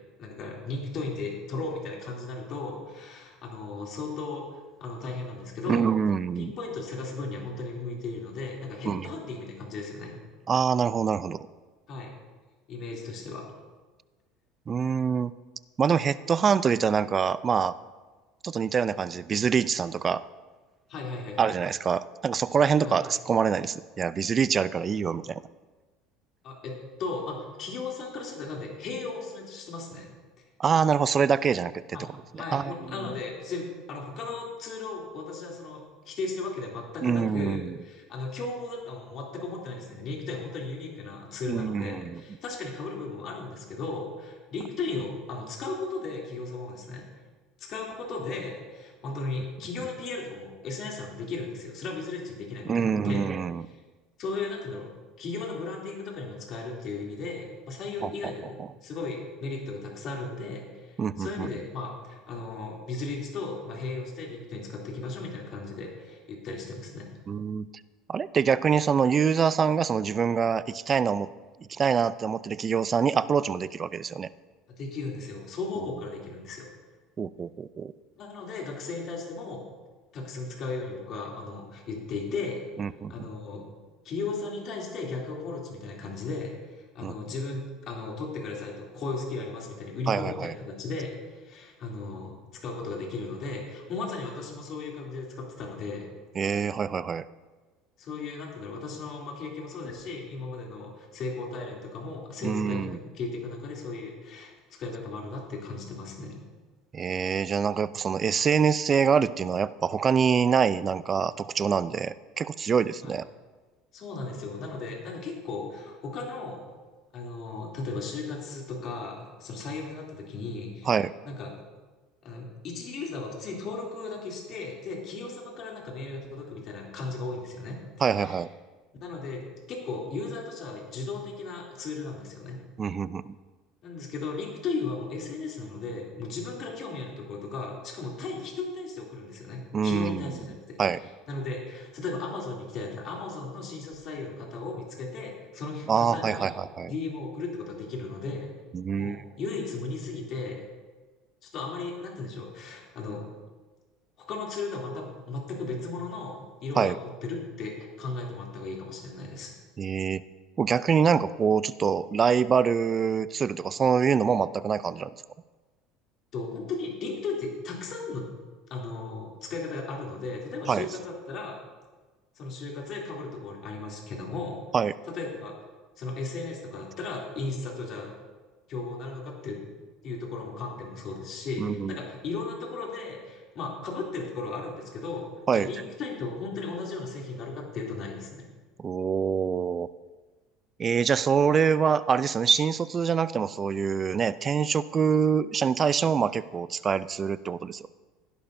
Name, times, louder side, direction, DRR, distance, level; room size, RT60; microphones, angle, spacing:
voice 1, 0.2-5.8 6.4-10.2 11.9-12.1 12.7-13.5 20.9-21.5 22.8-23.0 26.4-30.1 31.9-32.1 32.4-47.1 47.6-53.3 54.2-67.1 74.8-76.7 78.2-79.6 80.1-82.6 83.1-83.6 84.0-92.3 92.6-96.1 98.0-104.5 104.8-106.3 113.0-113.2 113.9-116.6 117.1-120.9 121.2-121.5 122.2-127.8 128.1-128.4 129.0-132.6 133.8-140.8 141.3-146.5 146.9-148.5 149.0-150.7 151.4-153.2 154.2-156.4 156.6-159.5 166.3-168.3 168.7-171.6 172.3-174.6 175.1-175.5 176.0-178.1 178.7-179.6 180.0-188.4, left 3 dB, 45° left, -2 dB, 2.9 m, -36 dB
voice 2, 5.7-6.5 8.9-9.1 10.5-11.4 14.7-15.3 15.8-17.7 18.4-20.2 21.4-25.4 30.6-32.0 32.3-32.7 37.0-37.7 41.5-42.2 52.7-53.6 58.0-58.3 61.0-61.5 67.3-67.6 68.1-71.3 71.7-74.3 77.2-77.9 82.8-83.1 87.0-87.1 90.1-90.5 96.4-97.2 102.4-103.0 106.9-113.3 120.9-121.1 128.0-128.5 132.8-133.3 139.7-140.3 140.8-141.0 145.9-146.9 148.7-149.2 156.8-157.0 159.8-160.2 160.6-165.1 170.7-170.9 174.7-174.9 181.6-181.9 185.5-185.7 188.8-189.9 190.8-197.9, right 6 dB, 30° right, 16 dB, 0.4 m, -25 dB
16.5 x 11.0 x 2.7 m, 1.3 s
supercardioid pair, 125°, 0 cm